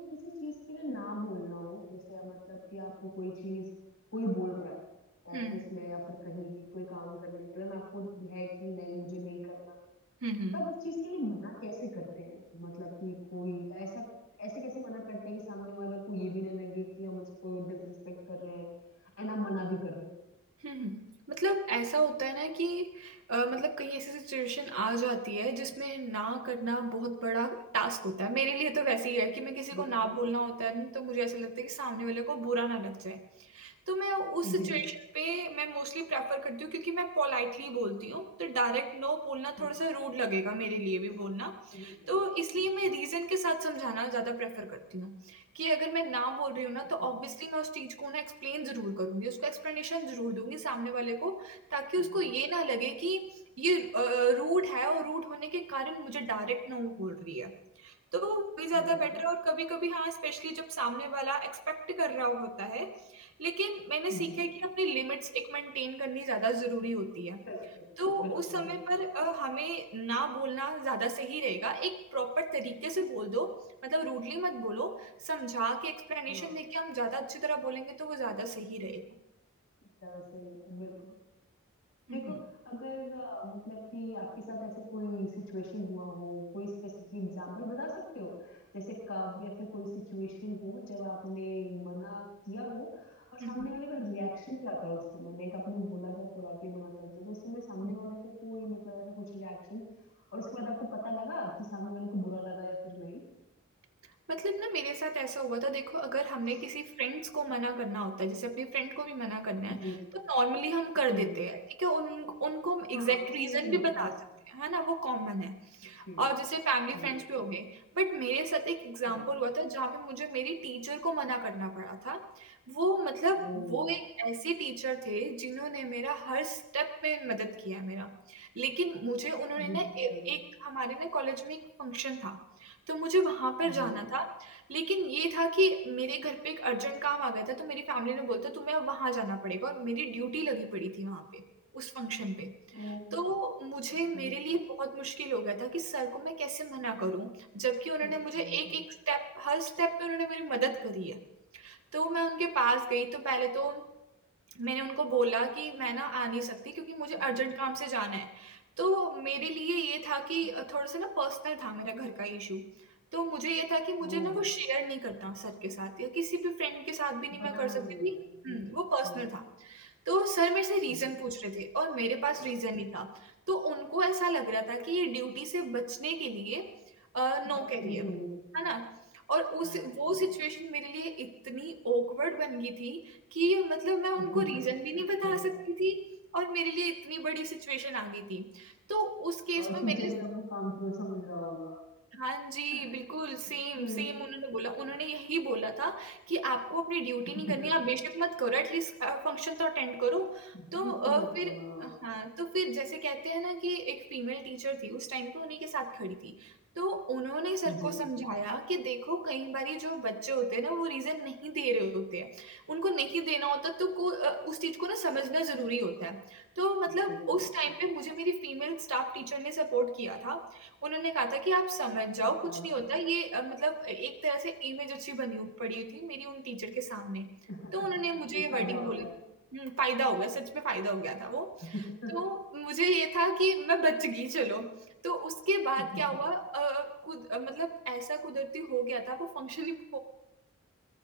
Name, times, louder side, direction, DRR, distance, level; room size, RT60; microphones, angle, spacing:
voice 1, 0.0-3.7 4.1-4.8 5.2-9.8 10.5-14.1 14.4-18.7 19.2-20.1 29.7-29.9 34.4-34.8 39.6-39.7 41.7-42.1 52.0-52.2 58.7-59.0 64.1-64.4 67.5-67.8 68.2-68.8 76.3-76.5 80.0-81.1 82.1-99.8 100.3-103.2 106.5-106.6 109.7-110.0 111.1-111.3 112.9-114.1 116.1-116.2 116.9-117.1 119.1-119.3 123.4-123.9 129.6-130.4 133.6-134.0 142.7-143.2 143.9-144.3 148.0-148.6 164.0-164.4 167.3-168.1 168.5-168.6 169.0-169.2 170.9-171.0 172.3-172.5 177.5-178.3 178.6-178.7 179.6-180.2 184.1-184.6 185.2-185.5 189.6-191.7 192.7-192.9 193.5-194.2 197.3-197.7 200.5-201.9 207.6-208.0 217.1-217.4 222.5-222.7 227.5-229.1 231.6-232.2 235.8-235.9, left 1 dB, 80° left, -2 dB, 5.7 m, -39 dB
voice 2, 10.2-10.6 20.6-33.2 33.5-53.2 53.6-57.5 57.8-67.4 68.0-73.5 73.8-79.0 82.1-82.3 93.4-93.7 97.8-97.9 104.3-109.8 110.1-114.1 114.5-115.5 115.8-141.4 141.7-142.5 142.8-147.3 147.5-151.2 151.5-153.8 154.5-162.6 163.1-168.1 168.4-176.6 177.1-178.1 178.5-178.8 179.3-186.0 186.3-190.1 192.1-201.5 201.8-227.3 227.7-229.1 229.5-231.7 232.1-234.6 235.0-240.0, right 3 dB, 90° right, 4 dB, 1.6 m, -32 dB
22.5 x 22.0 x 2.6 m, 0.93 s
head